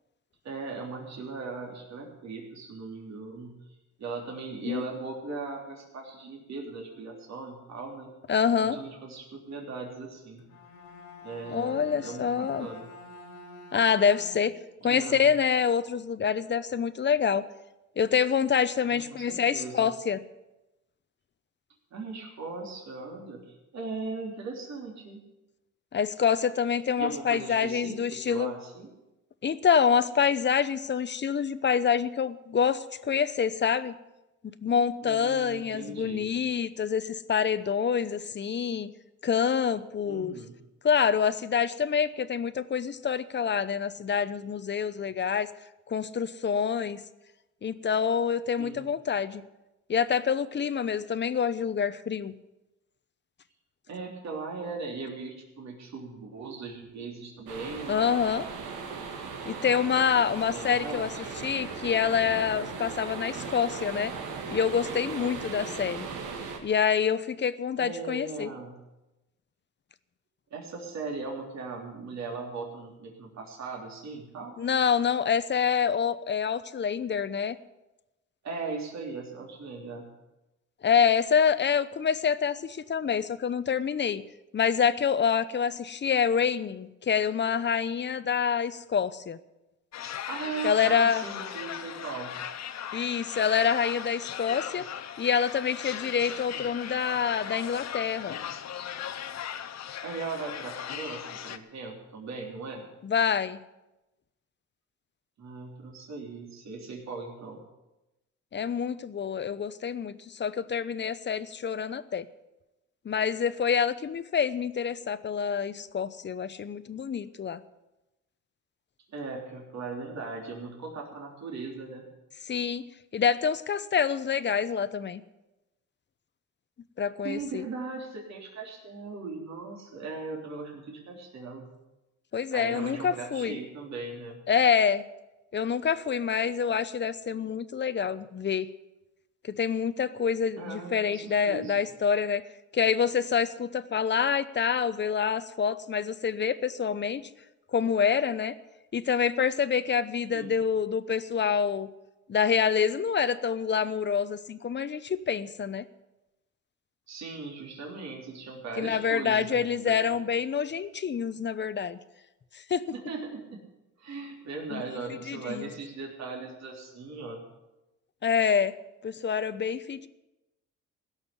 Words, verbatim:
É, é uma artiva, acho que ela é preta, se eu não me engano. E ela também, e ela é boa pra, pra essa parte de limpeza, da esfoliação e tal, né? Aham. Principalmente com essas propriedades, assim. Olha É, é muito só. bacana. Ah, deve ser. Conhecer, É, né, outros lugares deve ser muito legal. Eu tenho vontade também é, de com conhecer a certeza. Escócia. Ah, a Escócia, olha. É interessante, hein? A Escócia também tem Tem umas alguma coisa paisagens do específica de estilo. lá, assim? Então, as paisagens são estilos de paisagem que eu gosto de conhecer, sabe? Hum, Montanhas entendi. bonitas, esses paredões assim, campos. Uhum. Claro, a cidade também, porque tem muita coisa histórica lá, né? Na cidade, uns museus legais, construções. Então, eu tenho muita Sim. vontade. E até pelo clima mesmo, também gosto de lugar frio. É, porque lá é, né? E é meio, tipo, meio que chuvoso às vezes também, né? Aham. E tem uma, uma série que eu Bom, assisti que ela passava na Escócia, né? E eu gostei muito da série. E aí eu fiquei com vontade de conhecer. é, essa série é uma que a mulher ela volta no- meio que no passado, assim, e tal? Não, não, essa é, o- é Outlander, né? É, isso aí, essa Outlander. É, essa é, eu comecei até a assistir também, só que eu não terminei. Mas a que eu, a que eu assisti é Rainey, que é uma rainha da Escócia. Que ela Ah, ah, era, sim, sim, eu sei qual. isso, ela era rainha da Escócia e ela também tinha direito ao trono da, da Inglaterra. Aí ela vai pra França, assim, um tempo também, não é? Vai. Ah, então isso aí, sei, sei qual então. É muito boa, eu gostei muito. Só que eu terminei a série chorando até. Mas eh, foi ela que me fez me interessar pela Escócia. Eu achei muito bonito lá. É, pior que lá é verdade, é muito contato com a natureza, né? Sim, e deve ter uns castelos legais lá também pra Sim, conhecer. verdade, você tem os castelos, nossa. É, eu também gosto muito de castelo. Pois Aí é, eu realmente é um nunca prato fui. cheio também, né? É, eu nunca fui, mas eu acho que deve ser muito legal ver. Porque tem muita coisa Ah, com diferente da, da certeza. história, né? Que aí você só escuta falar e tal, vê lá as fotos, mas você vê pessoalmente como era, né? E também perceber que a vida Sim. do, do pessoal da realeza não era tão glamurosa assim como a gente pensa, né? Sim, justamente. Tinham Que na várias coisas verdade eles ainda, né? eram bem nojentinhos, na verdade. Verdade, Muito na hora que você vai fedidinhos. nesses detalhes assim, ó. É, o pessoal era bem fedido.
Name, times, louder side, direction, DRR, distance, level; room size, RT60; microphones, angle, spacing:
voice 1, 0.4-3.6 4.0-8.1 8.6-10.5 11.2-12.9 14.8-15.2 18.9-19.9 21.9-25.2 27.0-28.9 35.0-36.3 40.1-40.6 48.6-48.9 53.9-58.0 60.5-61.3 67.8-68.8 70.5-74.5 78.4-80.1 90.3-92.3 100.0-102.9 105.4-107.6 119.1-122.0 127.2-131.7 132.5-134.4 140.6-141.8 150.3-150.5 157.1-160.1 162.9-163.6 164.0-167.4, right 4 dB, 60° right, 0 dB, 3.5 m, -38 dB
voice 2, 8.3-8.8 11.5-12.7 13.7-14.6 14.8-17.5 18.0-20.2 25.9-28.5 29.4-33.9 34.6-38.9 39.2-40.3 40.8-45.5 45.9-47.0 47.6-49.4 49.9-52.4 57.9-58.5 59.5-61.1 61.4-64.1 64.5-66.1 66.6-68.5 74.6-77.6 80.8-84.2 84.5-89.4 90.6-91.2 92.9-94.9 95.2-98.4 103.0-103.6 108.5-112.3 113.0-117.6 122.5-122.8 123.1-125.2 127.0-127.6 132.3-133.6 134.5-135.0 135.5-138.7 139.4-142.4 142.7-147.3 147.7-148.5 148.9-151.9 152.3-155.8 158.8-162.0 162.5-162.8 164.7-164.8 165.3-165.7 168.2-168.7 169.0-170.1, left 7 dB, 35° left, 15 dB, 0.8 m, -26 dB
Bowed string instrument, 10.4-14.7, left 4 dB, 85° left, 2.0 m, -47 dB
sound 1, 57.5-66.6, right 5 dB, 90° right, 2.3 m, -38 dB
sound 2, 89.9-101.6, left 9 dB, 60° left, 0.9 m, -38 dB
16.5 x 6.6 x 9.8 m, 0.98 s
cardioid pair, 90°, 30 cm